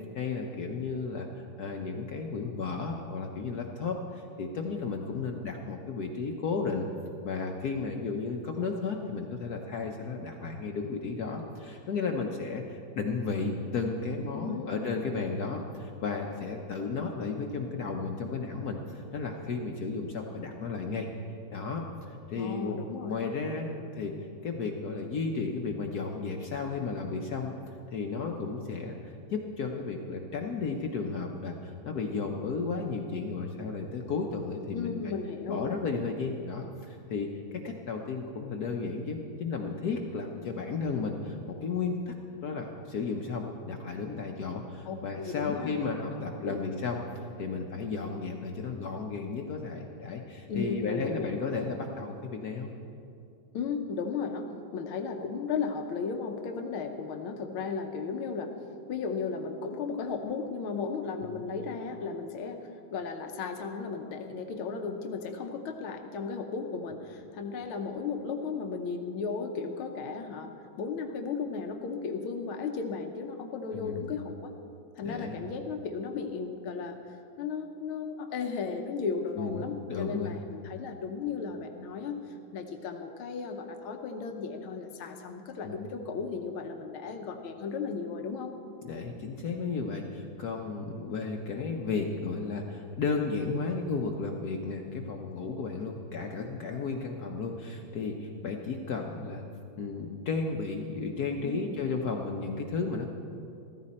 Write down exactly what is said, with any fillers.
hay là, kiểu như là, à, những cái quyển vở hoặc là, kiểu như, laptop thì tốt nhất là mình cũng nên đặt một cái vị trí cố định và khi mà ví dụ như cốc nước hết thì mình có thể là thay sau đó đặt lại ngay đúng vị trí đó. Có nghĩa là mình sẽ định vị từng cái món ở trên cái bàn đó và sẽ tự note lại với trong cái đầu mình, trong cái não mình, đó là khi mình sử dụng xong phải đặt nó lại ngay. Đó, thì Ồ, đúng rồi. ngoài ra thì cái việc, gọi là, duy trì cái việc mà dọn dẹp sau khi mà làm việc xong thì nó cũng sẽ giúp cho cái việc là tránh đi cái trường hợp là nó bị dồn ứ quá nhiều chuyện rồi sau này tới cuối tuần á thì mình Ừm, phải mình bỏ hiểu. rất là nhiều thời gian. Đó, thì cái cách đầu tiên cũng là đơn giản chứ chính là mình thiết lập cho bản thân mình một cái nguyên tắc đó là sử dụng xong đặt lại đúng tại chỗ Ô và sau khi mà học tập làm việc xong thì mình phải dọn dẹp lại cho nó gọn gàng nhất có thể. Đấy, thì bạn thấy là bạn Ừm. có thể là bắt đầu cái việc này hông? Ừm, đúng rồi đó. Mình thấy là cũng rất là hợp lý, đúng hông? Cái vấn đề của mình á thực ra là, kiểu, giống như là, ví dụ như là mình cũng có một cái hộp bút nhưng mà mỗi một lần mà mình lấy ra á là mình sẽ, gọi là là, xài xong là mình để để cái chỗ đó luôn chứ mình sẽ không có cất lại trong cái hộp bút của mình. Thành ra là mỗi một lúc á mà mình nhìn vô á, kiểu, có cả hả, bốn năm cây bút lúc nào nó cũng, kiểu, vương vãi ở trên bàn chứ nó hông có đưa vô đúng Ừm. cái hộp á. Thành ra là À. cảm giác nó, kiểu, nó bị, gọi là, nó nó nó nó ê hề, nó nhiều đồ đồ lắm. Ừm, Cho đúng nên là rồi. mình thấy là đúng như lời bạn nói á, là chỉ cần một cái, a, gọi là, thói quen đơn giản thôi là xài xong cất lại đúng chỗ Ừm. cũ thì như vậy là mình đã gọn gàng hơn rất là nhiều rồi, đúng hông? Đấy, chính xác nó như vậy. Còn về cái việc, gọi là, đơn giản hóa cái khu vực làm việc nè, cái phòng ngủ của bạn luôn, cả cả cả nguyên căn phòng luôn, thì bạn chỉ cần là, ừm, trang bị, trang trí cho trong phòng mình những cái thứ mà nó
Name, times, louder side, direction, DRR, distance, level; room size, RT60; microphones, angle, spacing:
voice 1, 0.1-6.9 7.2-21.1 21.5-35.1 35.5-42.1 42.4-52.7 61.3-61.4 73.7-74.0 75.0-75.4 79.3-80.3 85.6-85.7 88.8-99.4 99.8-103.1, left 4 dB, 60° left, 2 dB, 1.1 m, -34 dB
voice 2, 14.3-15.0 22.3-23.1 34.7-35.6 44.9-45.8 46.4-46.6 50.5-51.3 53.5-58.5 58.9-74.5 75.0-88.5 101.4-101.7, left 5 dB, 85° left, 5 dB, 1.7 m, -35 dB
14.5 x 14.0 x 4.2 m, 2.6 s
omnidirectional pair, 2.2 m